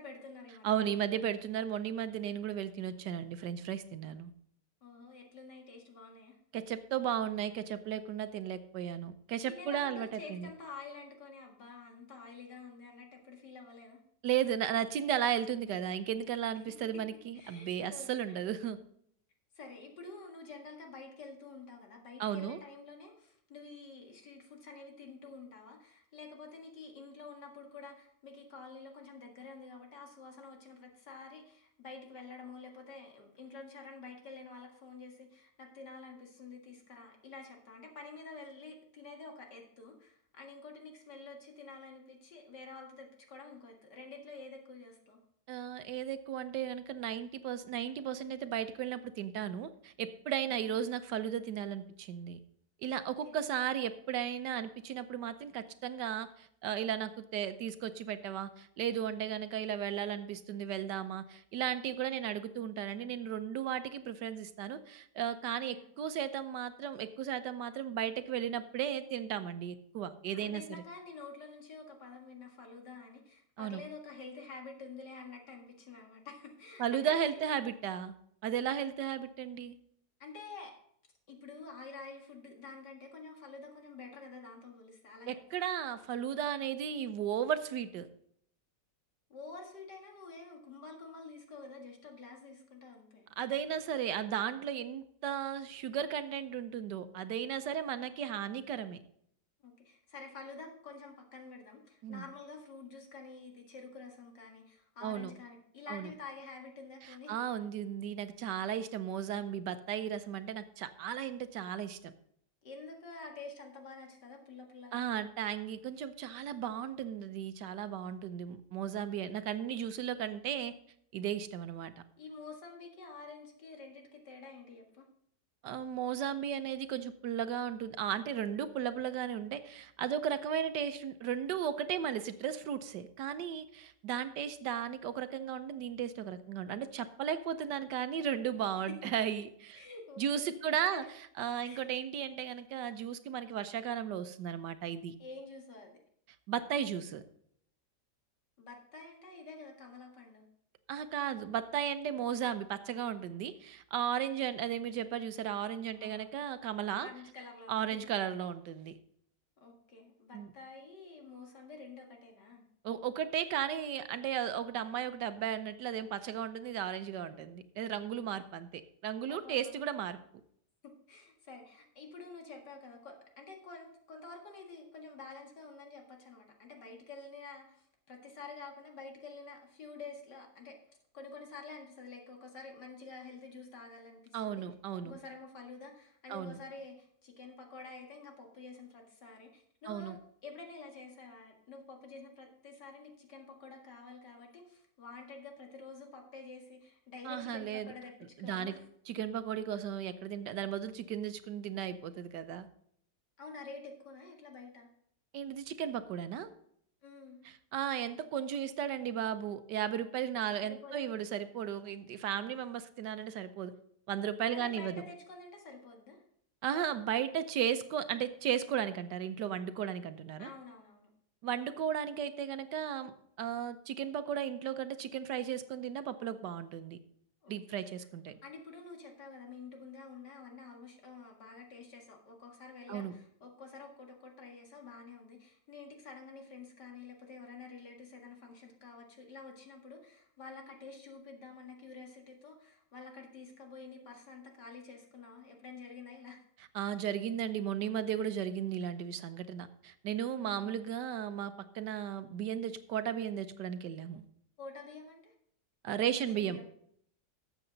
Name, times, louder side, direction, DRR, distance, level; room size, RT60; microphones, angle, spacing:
voice 1, 0.0-0.9 4.8-6.4 9.5-14.0 17.3-18.4 19.5-45.2 50.5-50.8 53.2-53.4 65.7-65.9 70.3-77.4 80.2-80.7 81.3-85.4 89.3-93.3 99.6-107.3 112.6-115.1 122.2-125.1 138.9-139.0 139.7-141.1 141.6-141.8 145.2-145.9 148.6-150.4 156.0-156.4 157.0-158.0 159.6-162.7 169.3-169.7 171.1-180.8 181.1-184.6 185.0-190.2 190.4-198.8 203.4-204.9 207.0-207.4 210.6-211.1 214.5-216.2 220.4-221.1 227.4-227.9 228.4-246.4 250.4-250.7 254.6-255.3 256.1-256.6, left 4 dB, 80° left, 2 dB, 2.5 m, -49 dB
voice 2, 0.6-4.3 6.5-10.5 14.2-18.8 22.2-22.6 45.5-52.4 52.8-70.6 73.6-73.8 76.8-78.1 78.4-79.8 85.3-88.1 93.4-99.0 102.0-102.2 105.0-105.3 105.9-106.1 107.0-112.1 114.9-120.7 121.1-121.9 125.6-139.8 140.2-141.0 141.4-145.1 146.5-147.2 150.9-157.1 157.7-159.0 160.3-160.5 162.8-170.2 184.3-185.1 186.3-186.6 189.9-190.1 197.2-197.9 198.4-198.7 199.1-202.7 205.3-206.5 207.4-213.7 214.1-215.0 216.6-220.5 221.4-227.0 227.5-228.3 232.9-233.1 246.7-254.2 255.8-256.6, right 9 dB, 85° right, 12 dB, 1.4 m, -35 dB
12.5 x 7.6 x 3.9 m, 0.69 s
omnidirectional pair, 1.8 m